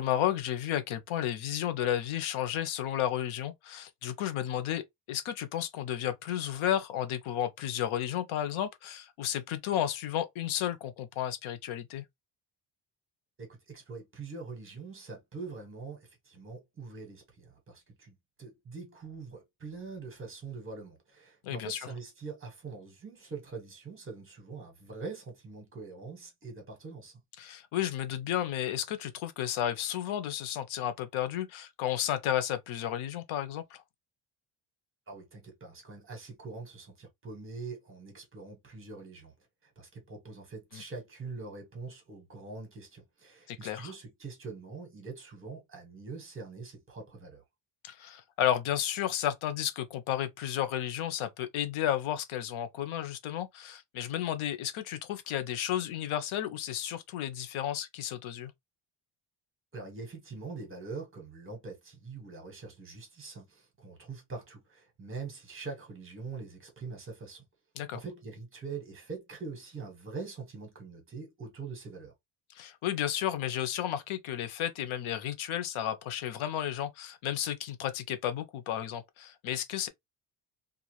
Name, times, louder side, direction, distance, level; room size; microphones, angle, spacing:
voice 1, 0.0-12.0 21.4-21.9 27.4-33.8 40.7-40.8 43.5-43.9 47.8-58.5 67.8-68.0 72.5-79.9, left 11 dB, 85° left, 0.7 m, -32 dB
voice 2, 13.4-27.1 35.1-39.3 39.6-47.4 59.7-67.4 67.9-72.1, right 4 dB, 25° right, 1.3 m, -43 dB
2.4 x 2.3 x 3.0 m
cardioid pair, 150°, 48 cm